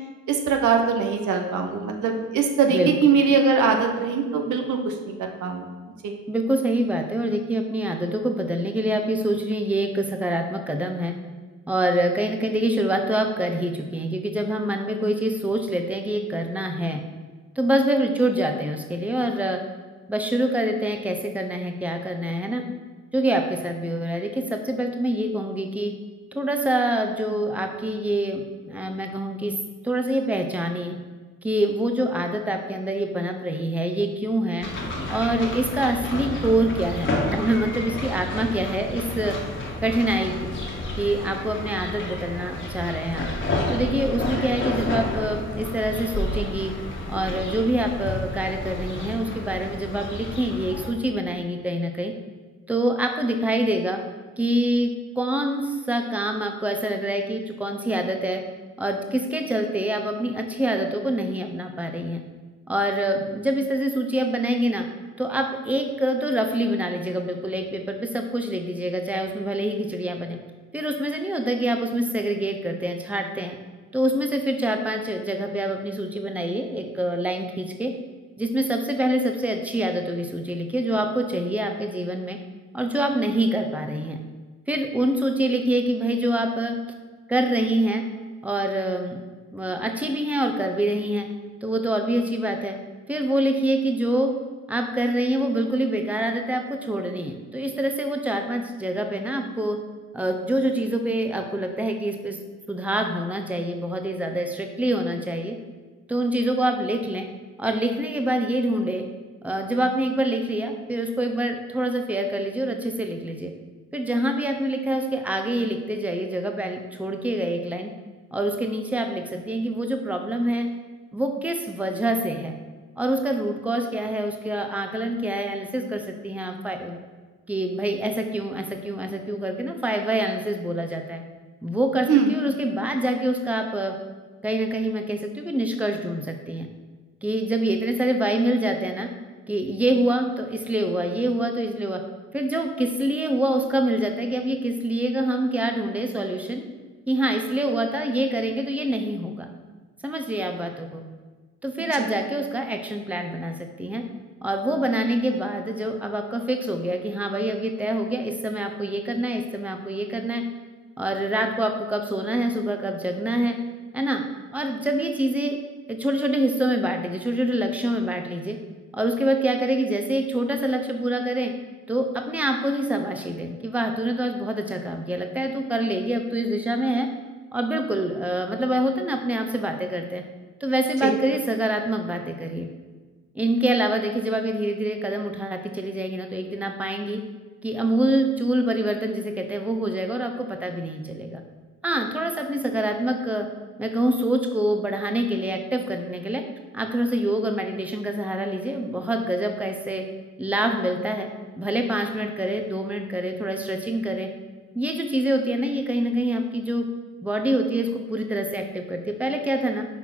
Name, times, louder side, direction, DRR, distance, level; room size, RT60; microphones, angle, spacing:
voice 1, 0.3-5.6 6.0-6.1 132.1-132.3 181.0-181.1, right 5 dB, 75° right, 4 dB, 1.0 m, -21 dB
voice 2, 6.3-11.1 11.7-17.0 17.6-19.6 20.1-22.6 23.1-25.9 26.3-29.5 29.8-31.0 31.4-34.7 35.1-39.3 39.8-40.6 41.0-43.3 43.7-46.7 47.1-52.1 52.7-54.0 54.4-58.4 58.8-62.2 62.7-64.9 65.2-70.4 70.7-73.6 73.9-77.9 78.4-82.4 82.7-84.2 84.7-86.8 87.3-88.0 88.4-89.2 89.5-91.3 91.6-92.8 93.1-94.3 94.7-99.8 100.1-102.4 102.7-105.5 106.1-107.3 107.6-109.0 109.4-113.5 113.9-117.9 118.3-120.7 121.1-122.5 123.0-127.0 127.5-131.2 131.6-134.0 134.4-136.7 137.2-139.1 139.5-142.0 142.3-146.6 147.1-149.5 150.0-151.0 151.6-154.0 154.4-160.4 161.0-163.6 163.9-164.2 164.5-165.6 165.9-168.6 168.9-171.5 171.9-177.1 177.5-180.2 180.6-182.7 183.3-187.2 187.6-191.4 191.8-193.5 193.8-196.4 196.7-200.0 200.4-201.3 201.6-204.3 204.7-206.9 207.2-209.8, right 1 dB, 5° right, 4 dB, 0.8 m, -25 dB
sound 1, 34.6-50.9, left 1 dB, 40° left, 1.6 m, -30 dB
6.2 x 4.3 x 5.8 m, 1.3 s
cardioid pair, 90°, 30 cm